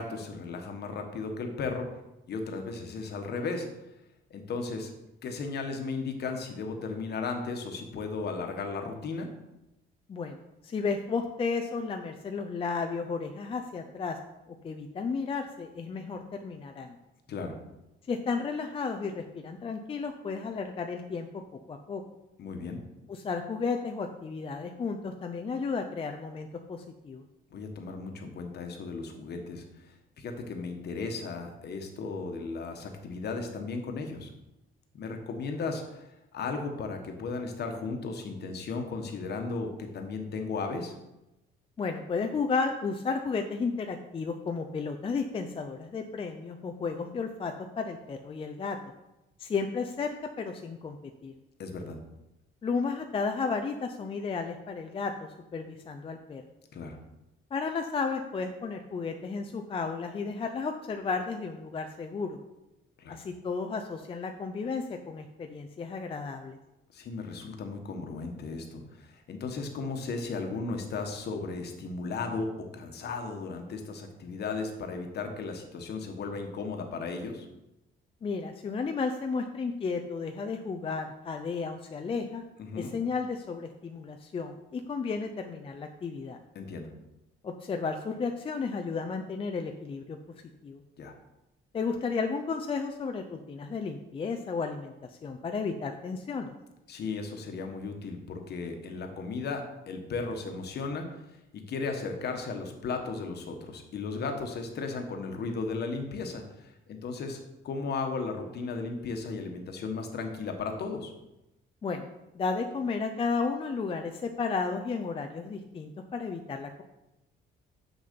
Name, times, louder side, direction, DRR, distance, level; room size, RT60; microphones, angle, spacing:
voice 1, 0.0-1.9 2.3-3.7 4.3-4.9 5.2-9.3 17.3-17.6 22.4-22.8 27.5-34.3 34.9-36.1 36.3-40.9 51.6-52.0 56.7-57.0 63.0-63.2 66.9-77.5 82.6-83.0 86.5-86.9 91.0-91.1 96.9-101.1 101.5-111.1, left 4 dB, 55° left, 5 dB, 1.3 m, -35 dB
voice 2, 10.1-14.2 14.5-17.0 18.1-21.3 21.7-22.0 23.1-27.2 41.8-48.8 49.4-51.0 51.2-51.3 52.6-55.1 55.5-56.4 57.5-62.4 63.1-66.6 78.2-82.4 82.7-86.4 87.4-90.2 90.6-90.8 91.7-96.5 111.8-112.1 112.3-116.8, left 4 dB, 25° left, 5 dB, 0.5 m, -33 dB
7.4 x 6.5 x 5.2 m, 0.95 s
cardioid pair, 165°, 21 cm